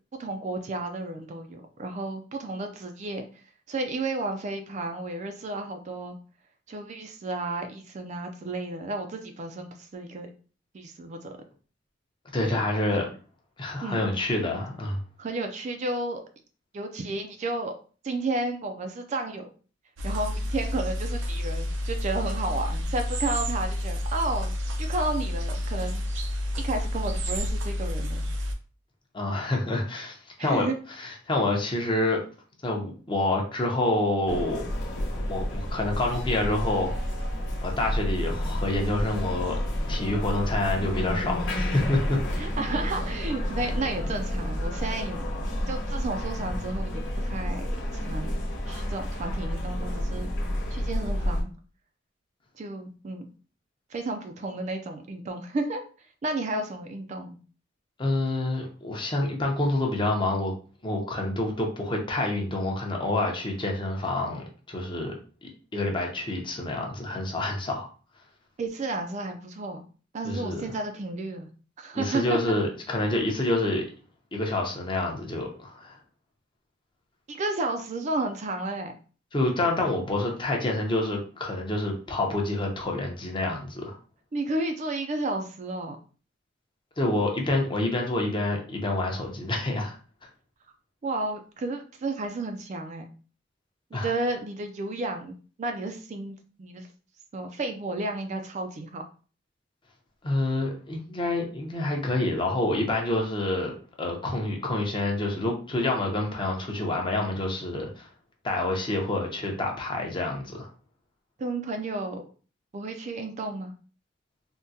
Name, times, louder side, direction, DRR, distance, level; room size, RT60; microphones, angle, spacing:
voice 1, 0.2-3.3 3.7-6.2 6.7-10.3 10.7-11.3 12.4-12.6 13.8-14.0 15.2-16.2 16.7-17.7 18.0-19.5 20.0-26.0 26.6-28.2 30.4-30.7 42.4-45.2 45.7-50.3 50.7-51.5 52.6-53.3 53.9-55.8 56.2-57.4 68.6-69.8 70.1-71.5 71.8-72.4 77.3-78.9 84.3-86.0 91.0-93.1 93.9-95.3 95.6-96.9 97.3-99.0 111.4-112.3 112.7-113.7, right 2 dB, 40° right, 5 dB, 0.4 m, -32 dB
voice 2, 12.3-13.1 13.6-15.0 29.1-30.7 31.0-32.2 32.6-34.6 35.3-36.9 37.6-39.6 39.9-42.2 58.0-60.5 60.8-65.1 65.4-67.9 70.2-70.6 71.9-73.9 74.3-76.0 79.3-84.0 87.0-90.0 93.9-94.1 100.2-108.1 108.4-110.7, left 2 dB, 25° left, 1 dB, 0.7 m, -27 dB
sound 1, 20.0-28.5, left 1 dB, 90° right, 0.5 m, -30 dB
sound 2, 34.3-51.4, equal, 75° left, 0.9 m, -30 dB
3.6 x 2.1 x 2.7 m, 0.38 s
head